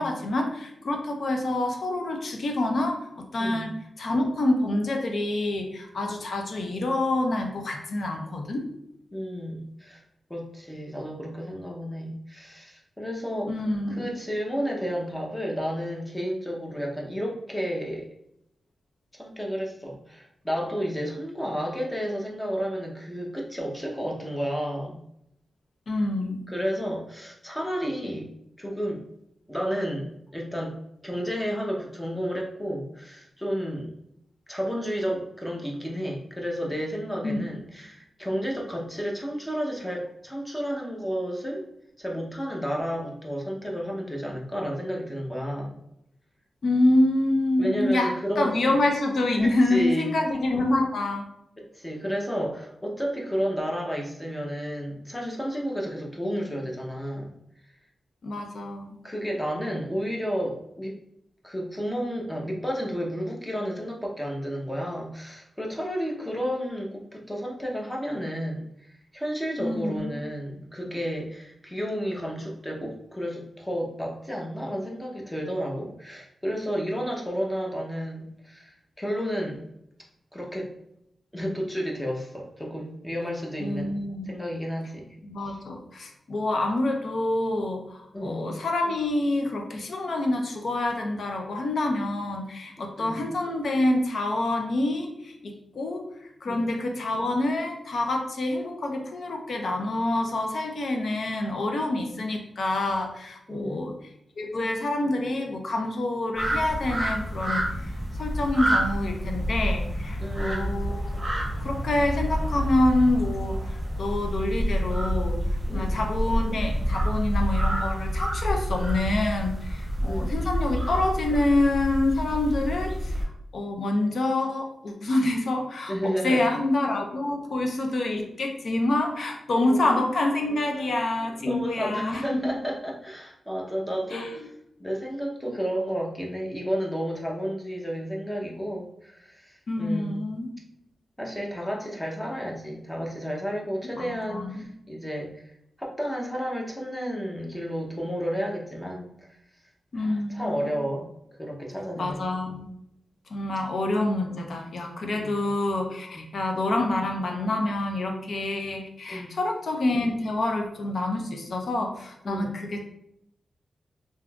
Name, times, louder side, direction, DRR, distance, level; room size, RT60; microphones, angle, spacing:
voice 1, 0.0-8.7 13.5-14.1 25.9-26.4 37.2-37.5 46.6-48.1 48.4-51.3 58.2-59.0 69.6-70.2 83.6-84.3 85.2-96.1 96.4-103.9 104.4-111.2 111.6-132.5 134.1-134.5 139.7-140.5 143.9-144.7 149.9-150.8 152.0-152.7 153.3-162.8, left 2 dB, 65° left, 3 dB, 0.5 m, -27 dB
voice 2, 9.1-10.0 10.3-13.5 13.9-18.1 19.2-24.9 26.5-29.0 29.5-30.8 31.0-33.9 34.5-41.6 42.0-45.8 47.6-48.5 49.4-50.1 51.6-57.3 59.0-61.0 61.4-79.7 80.3-80.7 81.3-83.9 84.2-85.1 85.4-85.6 88.1-88.5 93.0-93.3 96.4-96.7 103.5-103.9 110.2-111.2 115.7-116.0 120.0-120.4 125.9-126.5 129.6-130.0 130.7-131.0 131.4-134.5 134.8-140.2 141.2-149.4 149.9-151.1 151.4-152.3 155.2-155.5 156.1-156.3 159.1-159.4 162.2-162.6, equal, 10° left, -2 dB, 0.7 m, -32 dB
sound 1, 106.3-123.2, equal, 20° right, 0.9 m, -28 dB
3.6 x 2.6 x 2.3 m, 0.76 s
wide cardioid pair, 120°, 0 cm